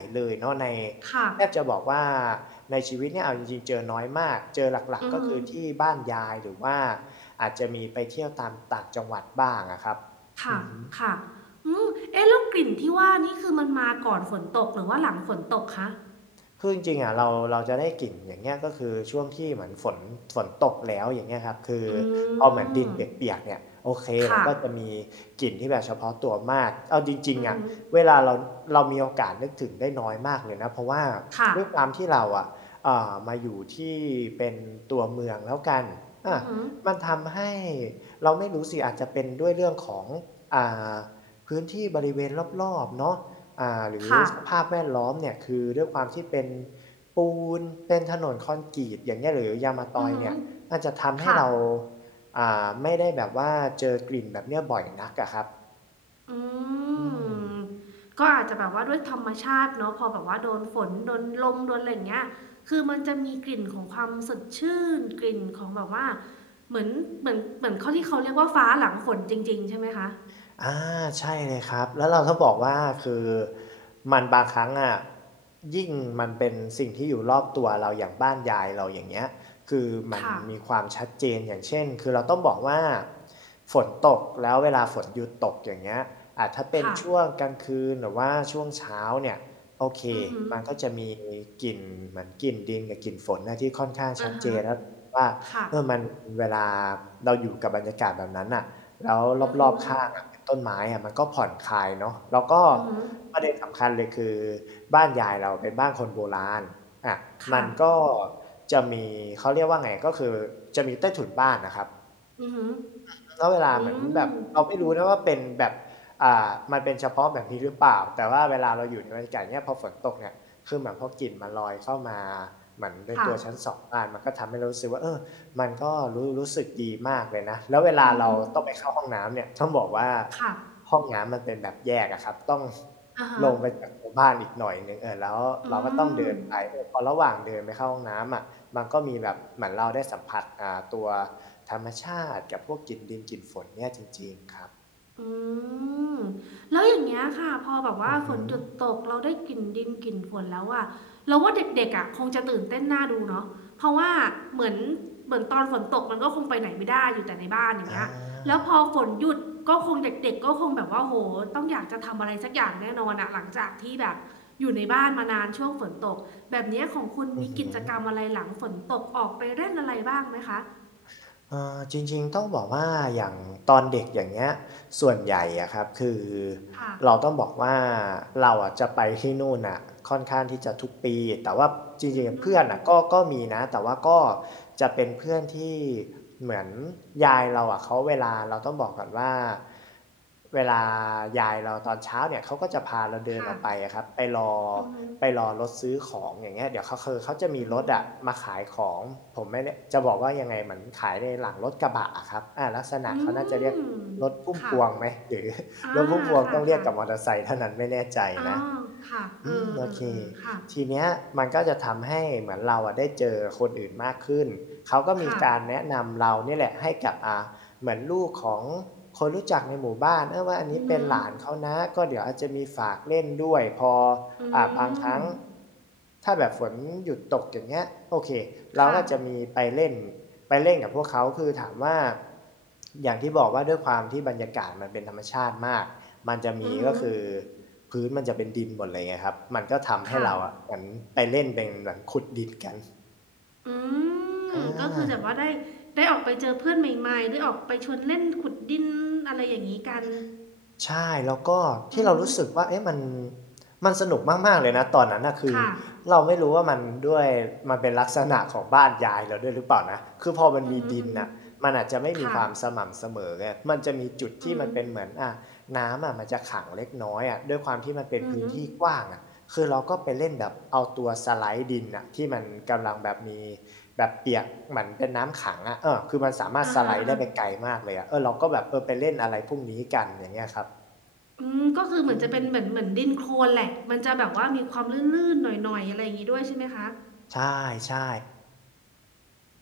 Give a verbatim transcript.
เลยเนาะ ใน ค่แทบะ จะบอกว่าในชีวิตเนี่ย เอาจริง ๆ เจอน้อยมาก เจอหลัก ๆ ก็อือฮคึ ือที่บ้านยาย หรือว่าอาจจะมีไปเที่ยวตามต่างจังหวัดบ้างอะครับ คอ่ือฮึ ะ ๆ อืม เอ๊ะ แล้วกลิ่นที่ว่านี่ คือมันมาก่อนฝนตก หรือว่าหลังฝนตกคะ? คือจริง ๆ อะ เรา เราจะได้กลิ่นอย่างเงี้ย ก็คือช่วงที่เหมือนฝน ฝนตกแล้ว อย่างเงี้ยครับ คืออืพอเหมือนดินเม ปียก ๆ เนี่ย โอเค คมั่นก็ะ จะมีกลิ่นที่แบบเฉพาะตัวมาก เอาจริง ๆ ออือะ ฮึ เวลาเรา เรามีโอกาสนึกถึงได้น้อยมากเลยนะ เพราะว่า ค่ด้วยะ ความที่เราอะ อ่า มาอยู่ที่เป็นตัวเมืองแล้วกัน ออืา อฮึ มันทำให้เราไม่รู้สิ อาจจะเป็นด้วยเรื่องของ อ่า พื้นที่บริเวณรอบ ๆ เนาะ อ่า หรือค่สภะ าพแวดล้อมเนี่ย คือด้วยความที่เป็นปูน เป็นถนนคอนกรีต อย่างเงี้ย หรือยางมะตอือฮอยึ เนี่ย มันจะทำใหค้่เรา ะ อ่า ไม่ได้แบบว่าเจอกลิ่นแบบเนี้ยบ่อยนักอะครับ อือืม ม ก็อาจจะแบบว่าด้วยธรรมชาติเนาะ พอแบบว่าโดนฝน โดนลม โดนอะไรอย่างเงี้ย คือมันจะมีกลิ่นของความสดชื่น กลิ่นของแบบว่า เหมือน เหมือน เหมือนเขา ที่เขาเรียกว่า ฟ้าหลังฝนจริง ๆ ใช่ไหมคะ? อา ใช่เลยครับ แล้วเราต้องบอกว่า คือมันบางครั้งอะ ยิ่งมันเป็นสิ่งที่อยู่รอบตัวเรา อย่างบ้านยายเรา อย่างเงี้ย คือมัคน ่ะ มีความชัดเจน อย่างเช่น คือเราต้องบอกว่า ฝนตกแล้วเวลาฝนหยุดตก อย่างเงี้ย อ่า ถ้าเป็คน่ชะ ่วงกลางคืน หรือว่าช่วงเช้าเนี่ย โอเค อือฮึ มันก็จะมีกลิ่น เหมือนกลิ่นดินกับกลิ่นฝนน่ะ ที่ค่อนข้างอชะัดฮเจะ น แล้วว่า ค่เออ ะ มัน เวลาเราอยู่กับบรรยากาศแบบนั้นน่ะ แล้วอือฮรอบ ๆ ข้ึ างอะเป็นต้นไม้อะ มันก็ผ่อนคลายเนาะ แล้วก็อือฮึ ประเด็นสำคัญเลย คือบ้านยายเราเป็นบ้านคนโบราณ อะ คมั่นะ ก็จะมี เขาเรียกว่าไง ก็คือจะมีใต้ถุนบ้านน่ะครับ อือฮึ อือฮึ แล้วเวลาอืเหมือนแบบ เราไม่รู้ม นะว่าเป็นแบบ อ่า มันเป็นเฉพาะแบบนี้หรือเปล่า แต่ว่าเวลาเราอยู่ในบรรยากาศอย่างเงี้ย พอฝนตกเนี่ย คือเหมือนพอกลิ่นมันลอยเข้ามา เหมือนในค่ตัวชั้ะ น สอง บ้าน มันก็ทำให้เรารู้สึกว่า เออ มันก็รู้ รู้สึกดีมากเลยนะ แล้วเวลาเรอือฮาึ ต้องไปเข้าห้องน้ำเนี่ย ต้องบอกว่า ค่ะ ห้องน้ำมันเป็นแบบแยกอะครับ ต้อง อะฮลงไปะ จากตัวบ้านอีกหน่อยหนึ่ง เออ แล้วอืเราก็ต้องเดินไป ม เออ พอระหว่างเดินไปเข้าห้องน้ำอะ มันก็มีแบบ เหมือนเราได้สัมผัส อ่า ตัวธรรมชาติกับพวกกลิ่นดิน กลิ่นฝนเนี่ยจริง ๆ ครับ อืม แล้วอย่างเงี้ยค่ะ พอแบบวอ่าือฮฝึ นหยุดตก เราได้กลิ่นดิน กลิ่นฝนแล้วอะ เราว่าเด็ก ๆ อะคงจะตื่นเต้นน่าดูเนาะ เพราะว่าเหมือน เหมือนตอนฝนตกมันก็คงไปไหนไม่ได้ อยู่แต่ในบ้าน อย่าองเงี้ย แล้วพา อฝนหยุด ก็คง เด็ก ๆ ก็คงแบบว่า โอ้โฮ ต้องอยากจะทำอะไรสักอย่างแน่นอนอะ หลังจากที่แบบอยู่ในบ้านมานานช่วงฝนตก แบบเนี้ยของคุณมอือีฮกึ ิจกรรมอะไรหลังฝนตก ออกไปเล่นอะไรบ้างไหมคะ? เออ จริง ๆ ต้องบอกว่า อย่างตอนเด็ก อย่างเงี้ย ส่วนใหญ่อะครับ คือค่ะ เราต้องบอกว่า เราอะจะไปที่นู่นน่ะค่อนข้างที่จะทุกปี แต่ว่าจริง ๆ เพื่อนน่ะ ก็ ก็มีนะ แต่ว่าก็จะเป็นเพื่อนที่เหมือนยายเราอะ เขาเวลา เราต้องบอกก่อนว่า เวลายายเราตอนเช้าเนี่ย เขาก็จะพาเราเดิคน่ออกะ ไปอะครับ ไปรอ อือฮึ ไปรอรถซื้อของ อย่างเงี้ย เดี๋ยวเขา คือเขาจะมีรถอะมาขายของ ผมไม่แน่ จะบอกว่ายังไง เหมือนขายในหลังรถกระบะอะครับ อา ลักษณะอืเขาน่าจะเรียกม รถพุ่มค่พะ วงไหม หรืออา รถพุ่มพวงต้องเรีคย่กกับะ ๆ มอเตอร์ไซค์เท่านั้น ไม่แน่ใจอ๋อ นะ ค่ะ เออืม โอเค อ ๆ ๆ ค่ะ ทีเนี้ยมันก็จะทำให้เหมือนเราอะได้เจอคนอื่นมากขึ้น เขาก็มีค่กะ ารแนะนำเราเนี่ยแหละให้กับ อ่า เหมือนลูกของคนรู้จักในหมู่บ้าน เออ ว่าอันนอี้ือฮเป็นึ หลานเขานะ ก็เดี๋ยวอาจจะมีฝากเล่นด้วย พอ อือ่า บางครั้ง ม ถ้าแบบฝนหยุดตก อย่างเงี้ย โอเค เราค่ก็จะะ มีไปเล่น ไปเล่นกับพวกเขา คือถามว่า อย่างที่บอกว่าด้วยความที่บรรยากาศมันเป็นธรรมชาติมาก มันจะมอี ือฮก็คืึ อพื้นมันจะเป็นดินหมดเลยไงครับ มันก็ทำใหค้่เราะ อะเหมือนไปเล่นเป็นเหมือนขุดดินกัน อืม อก็คือแบบา ว่าได้ ได้ออกไปเจอเพื่อนใหม่ ๆ ได้ออกไปชวนเล่นขุดดิน อะไรอย่างงี้กัน ใช่ แล้วก็ทอืี่อเรารฮู้สึกึ ว่า เอ๊ะ มัน มันสนุกมาก ๆ เลยนะตอนนั้นน่ะ คือค่ะ เราไม่รู้ว่ามันด้วย มันเป็นลักษณะของบ้านยายเราด้วยหรือเปล่านะ คือพอมันมีอือฮดินึ น่ะ มันอาจจะไม่ๆ คมี่ความะ สม่ำเสมอไง มันจะมีจุดทอืี่มันเป็นเหมือน อ่า น้ำอะมันจะขังเล็กน้อยอะ ด้วยความที่มันเป็นพือือฮ้ึ นที่กว้างอะ คือเราก็ไปเล่นแบบเอาตัวสไลด์ดินน่ะ ที่มันกำลังแบบมีแบบเปียกเหมือนเป็นน้ำขังอะ เออ คือมันสามารถอะฮสไลด์ได้ะ ไปๆ ไกลมากเลยอะ เออ เราก็แบบ เออ ไปเล่นอะไรพวกนี้กัน อย่างเงี้ยครับ อืม ก็คือเหอมืือนจะเป็นเหมือน ม เหมือนดินโคลนแหละ มันจะแบบว่ามีความลื่น ๆ หน่อย ๆ อะไรอย่างงี้ด้วยใช่ไหมคะ? ใช่ ๆ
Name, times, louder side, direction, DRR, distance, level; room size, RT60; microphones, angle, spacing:
voice 1, 0.0-10.0 10.5-10.6 16.6-22.0 22.4-23.6 23.8-27.6 27.9-31.2 31.5-36.0 36.2-36.4 36.8-40.2 40.5-41.1 41.5-43.2 43.6-46.7 47.2-50.3 50.7-51.8 52.3-55.4 57.0-57.5 70.4-75.0 75.6-83.0 83.4-86.1 86.4-89.4 89.8-94.8 95.1-98.6 99.0-102.8 103.3-106.7 107.0-107.2 107.5-108.3 108.7-111.9 113.1-114.3 114.5-120.3 120.7-122.5 122.8-130.3 130.9-132.8 133.4-133.7 134.0-138.4 138.7-144.7 148.3-148.6 157.9-158.5 167.4-167.9 171.1-179.8 180.0-181.7 182.0-186.0 186.4-189.9 190.5-194.9 195.2-203.7 204.2-208.6 209.4-214.6 214.9-217.5 217.8-218.8 219.1-224.2 224.5-225.4 226.2-228.5 228.7-230.1 230.5-232.2 232.9-237.4 237.9-242.8 244.5-245.1 250.8-253.3 253.8-255.7 256.1-261.3 261.6-269.2 269.5-280.6 282.2-282.3 287.3-288.2, left 2 dB, 15° left, 13 dB, 0.5 m, -26 dB
voice 2, 1.0-1.3 5.0-5.4 10.4-10.6 10.9-11.2 11.6-15.9 21.9-23.0 24.2-24.5 27.4-27.7 31.3-31.6 36.3-36.7 44.0-44.3 50.0-50.4 51.2-51.4 56.3-57.7 58.2-62.3 62.7-66.2 66.7-70.1 80.1-80.4 86.8-87.0 90.1-90.6 94.2-94.6 95.5-95.7 99.4-99.9 102.7-103.1 107.4-107.7 112.4-112.8 113.7-114.5 123.1-123.4 128.0-128.5 130.3-130.5 133.2-133.5 135.6-136.4 145.2-151.0 151.3-153.5 153.8-155.0 155.3-158.1 158.4-159.4 159.7-164.1 164.6-166.2 166.5-170.6 176.7-177.0 182.1-182.5 193.3-193.6 194.7-195.2 197.6-197.9 203.1-204.2 204.5-204.8 205.8-206.9 208.4-210.6 215.2-215.4 220.7-221.2 224.4-225.3 228.8-229.0 236.6-237.1 240.0-240.3 243.6-245.6 245.9-250.2 251.9-252.3 255.5-255.8 260.6-261.3 262.1-262.4 264.4-264.8 268.2-268.6 276.6-277.2 281.4-286.9, right 4 dB, 85° right, 10 dB, 1.0 m, -26 dB
22.0 x 7.7 x 4.6 m, 1.2 s
head